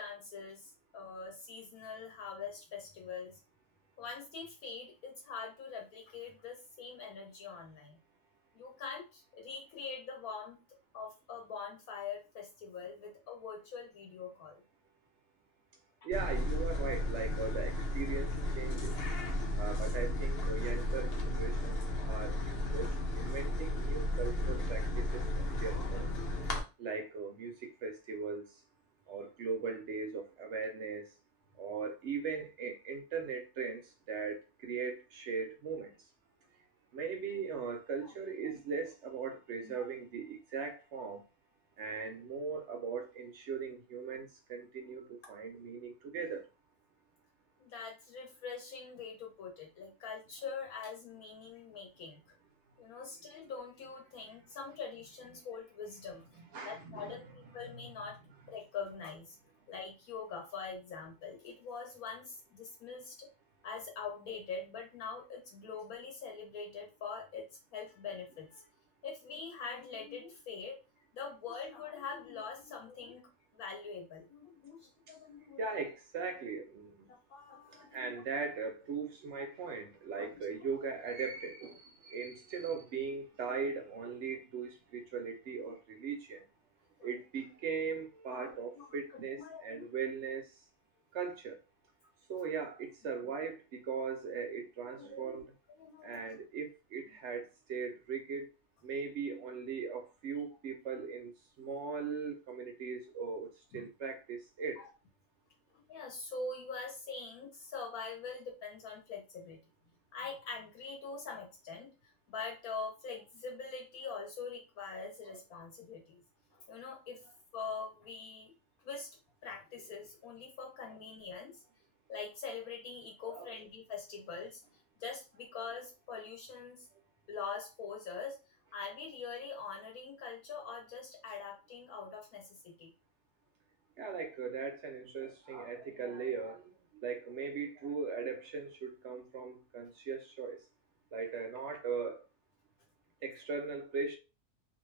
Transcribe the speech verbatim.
dances, uh, seasonal harvest festivals. Once they fade, it's hard to replicate the same energy online. You can't recreate the warmth of a bonfire festival with a virtual video call. Yeah, you are right. Like uh, the experience changes, uh, but I think uh, younger generations are uh, inventing new cultural practices on their own, like uh, music festivals or global days of awareness, or even i- internet trends that create shared moments. Maybe uh, culture is less about preserving the exact form and more about ensuring humans continue to find meaning together. That's refreshing way to put it. Like culture as meaning making. You know, still don't you think some traditions hold wisdom that modern people may not recognize? Like yoga, for example. It was once dismissed as outdated, but now it's globally celebrated for its health benefits. If we had let it fade, the world would have lost something valuable. Yeah, exactly. Mm. And that uh, proves my point. Like uh, yoga adapted. Instead of being tied only to spirituality or religion, it became part of fitness and wellness culture. So, yeah, it survived because uh, it transformed, and if it had stayed rigid, maybe only a few people in small communities uh, would still practice it. Yeah, so you are saying survival depends on flexibility. I agree to some extent, but uh, flexibility also requires responsibilities. You know, if uh, we twist practices only for convenience, like celebrating eco friendly festivals just because pollution's laws force us, are we really honoring culture or just adapting out of necessity? Yeah, like uh, that's an interesting ethical layer. Like maybe true adaptation should come from conscious choice, like uh, not uh, external pressure.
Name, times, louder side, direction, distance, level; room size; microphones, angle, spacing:
voice 1, 0.0-3.4 4.0-8.0 8.5-10.6 10.9-14.6 38.0-38.1 38.4-38.6 39.6-39.7 44.1-44.2 47.6-52.2 52.8-56.2 56.6-58.2 58.5-59.4 59.7-63.3 63.6-68.7 69.0-70.8 71.1-73.3 73.5-75.7 76.3-76.4 77.1-78.1 80.1-80.4 83.5-83.6 85.6-85.7 87.0-87.1 88.3-89.9 94.9-95.4 95.8-96.2 97.1-97.2 103.7-103.9 104.8-104.9 105.7-109.6 110.1-116.2 116.5-117.2 117.5-118.5 118.8-119.1 119.4-121.6 122.1-124.6 125.0-126.9 127.3-128.4 128.7-132.9, left 5 dB, 70° left, 1.1 m, -44 dB
voice 2, 16.0-19.0 19.6-26.1 26.8-28.6 29.1-31.1 31.6-35.9 36.9-41.2 41.8-46.5 56.4-57.2 57.6-57.8 75.1-75.2 75.6-77.1 77.7-86.4 87.0-90.5 91.1-91.6 92.3-95.5 96.0-98.5 98.8-104.8 123.3-123.6 134.0-140.6 141.1-142.2 143.2-144.2, right 5 dB, 70° right, 0.7 m, -39 dB
sound 1, 16.1-26.6, left 1 dB, 55° left, 0.7 m, -34 dB
2.5 x 2.4 x 3.1 m
omnidirectional pair, 1.6 m